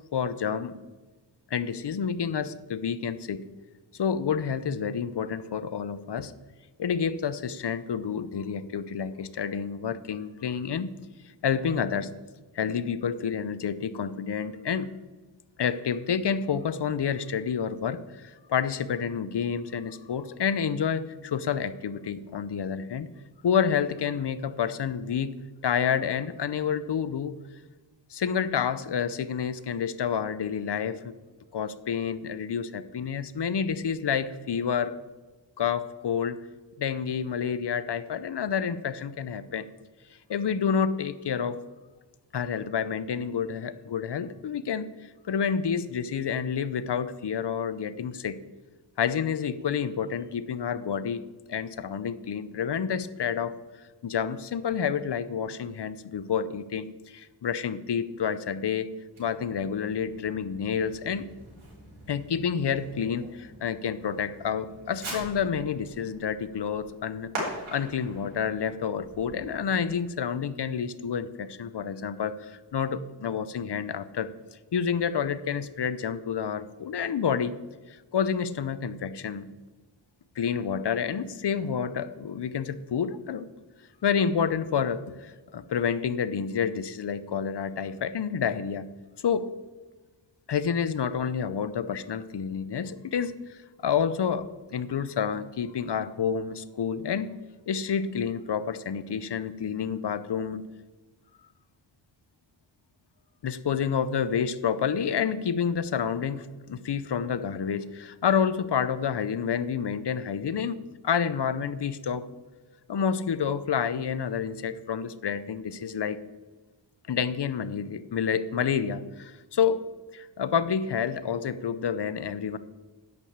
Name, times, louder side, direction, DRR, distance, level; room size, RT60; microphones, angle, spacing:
voice 1, 0.1-0.7 1.5-3.4 3.9-6.3 6.8-10.9 11.4-12.1 12.5-14.9 15.6-23.1 23.4-25.3 25.6-27.4 28.1-31.1 31.5-35.0 35.6-36.4 36.8-39.7 40.3-41.6 42.3-48.4 49.0-53.6 54.0-58.9 59.2-61.3 62.1-67.3 67.7-74.3 74.7-77.6 77.9-79.5 80.4-83.5 84.0-88.9 89.2-89.5 90.5-97.3 97.7-100.7 103.4-112.3 112.9-116.2 117.1-119.8 120.1-122.6, left 7 dB, 60° left, 15 dB, 0.7 m, -29 dB
Fireworks, 59.1-69.8, right 1 dB, 80° right, 4.5 m, -43 dB
10.5 x 6.1 x 8.1 m, 1.2 s
wide cardioid pair, 105°, 47 cm